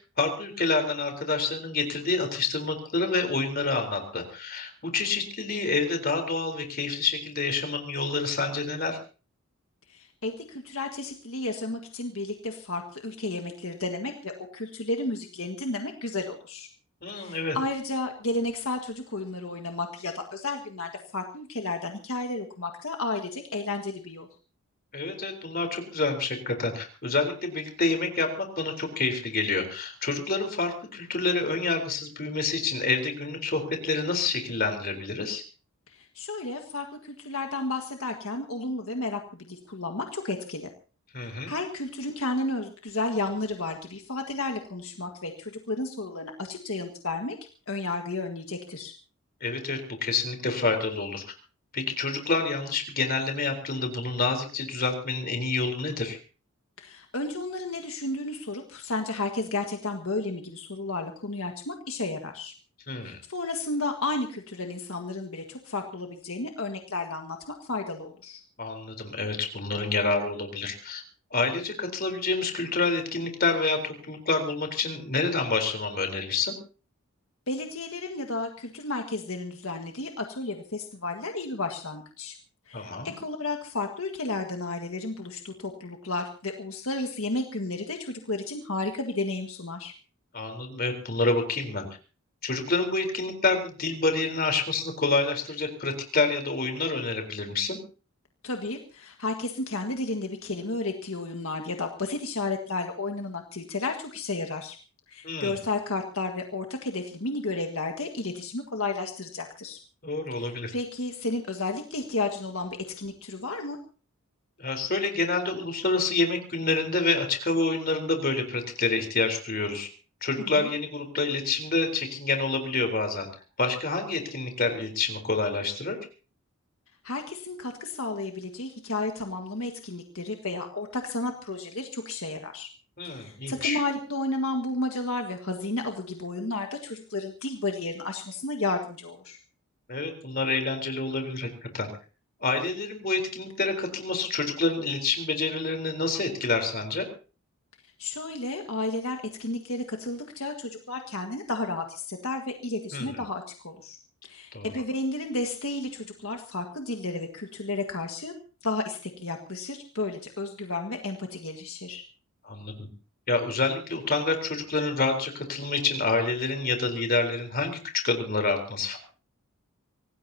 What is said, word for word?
Farklı ülkelerden arkadaşlarının getirdiği atıştırmalıkları ve oyunları anlattı. Bu çeşitliliği evde daha doğal ve keyifli şekilde yaşamanın yolları sence neler? Evde kültürel çeşitliliği yaşamak için birlikte farklı ülke yemekleri denemek ve o kültürlerin müziklerini dinlemek güzel olur. Hımm, evet. Ayrıca geleneksel çocuk oyunları oynamak ya da özel günlerde farklı ülkelerden hikayeler okumak da ailecek eğlenceli bir yol. Evet, evet, bunlar çok güzelmiş hakikaten. Özellikle birlikte yemek yapmak bana çok keyifli geliyor. Çocukların farklı kültürlere ön yargısız büyümesi için evde günlük sohbetleri nasıl şekillendirebiliriz? Şöyle farklı kültürlerden bahsederken olumlu ve meraklı bir dil kullanmak çok etkili. Hı hı. Her kültürün kendine özgü güzel yanları var gibi ifadelerle konuşmak ve çocukların sorularına açıkça yanıt vermek ön yargıyı önleyecektir. Evet, evet, bu kesinlikle faydalı olur. Peki çocuklar yanlış bir genelleme yaptığında bunu nazikçe düzeltmenin en iyi yolu nedir? Önce onların ne düşündüğünü sorup, "Sence herkes gerçekten böyle mi?" gibi sorularla konuyu açmak işe yarar. Hımm. Sonrasında aynı kültürden insanların bile çok farklı olabileceğini örneklerle anlatmak faydalı olur. Anladım. Evet, bunların yararı olabilir. Ailece katılabileceğimiz kültürel etkinlikler veya topluluklar bulmak için nereden başlamamı önerirsin? Belediyelerin ya da kültür merkezlerinin düzenlediği atölye ve festivaller iyi bir başlangıç. Tamam. Ek olarak farklı ülkelerden ailelerin buluştuğu topluluklar ve uluslararası yemek günleri de çocuklar için harika bir deneyim sunar. Anladım. Evet, bunlara bakayım ben. Çocukların bu etkinliklerde dil bariyerini aşmasını kolaylaştıracak pratikler ya da oyunlar önerebilir misin? Tabii, herkesin kendi dilinde bir kelime öğrettiği oyunlar ya da basit işaretlerle oynanan aktiviteler çok işe yarar. Hımm, Görsel kartlar ve ortak hedefli mini görevler de iletişimi kolaylaştıracaktır. doğru olabilir. Peki senin özellikle ihtiyacın olan bir etkinlik türü var mı? Ya, şöyle, genelde uluslararası yemek günlerinde ve açık hava oyunlarında böyle pratiklere ihtiyaç duyuyoruz. Hı Çocuklar hı. yeni grupla iletişimde çekingen olabiliyor bazen. Başka hangi etkinlikler iletişimi kolaylaştırır? Herkesin katkı sağlayabileceği hikaye tamamlama etkinlikleri veya ortak sanat projeleri çok işe yarar. Hımm, Takım iyiymiş. halinde oynanan bulmacalar ve hazine avı gibi oyunlar da çocukların dil bariyerini aşmasına yardımcı olur. Evet, bunlar eğlenceli olabilir hakikaten. Ailelerin bu etkinliklere katılması çocukların iletişim becerilerini nasıl etkiler sence? Şöyle, aileler etkinliklere katıldıkça çocuklar kendini daha rahat hisseder ve iletişime Hımm, daha açık olur. doğru. Ebeveynlerin desteğiyle çocuklar farklı dillere ve kültürlere karşı daha istekli yaklaşır. Böylece özgüven ve empati gelişir. Anladım. Ya, özellikle utangaç çocukların rahatça katılımı için ailelerin ya da liderlerin hangi küçük adımları atması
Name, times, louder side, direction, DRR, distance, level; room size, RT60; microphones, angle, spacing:
voice 1, 0.2-9.0 17.0-17.6 24.9-35.4 41.1-41.5 49.4-51.2 51.7-56.2 62.9-63.2 68.6-71.0 71.3-76.5 82.7-83.1 90.3-91.8 92.4-97.8 105.2-105.6 110.0-110.7 114.6-119.9 120.2-123.3 123.6-126.0 133.0-133.8 139.9-141.9 142.4-147.1 152.9-153.2 154.5-154.7 162.4-162.9 163.3-169.0, left 3 dB, 45° left, 4 dB, 4.0 m, -28 dB
voice 2, 9.9-16.7 17.1-24.3 35.9-40.7 41.2-47.4 47.7-48.9 56.8-62.5 63.0-68.4 77.5-82.4 82.7-89.9 98.4-104.8 105.1-109.8 110.3-113.8 120.6-120.7 127.0-132.7 133.0-139.4 148.0-154.0 154.2-158.3 158.6-162.0, left 2 dB, 70° left, 3 dB, 1.7 m, -32 dB
25.5 x 18.5 x 2.8 m, 0.37 s
head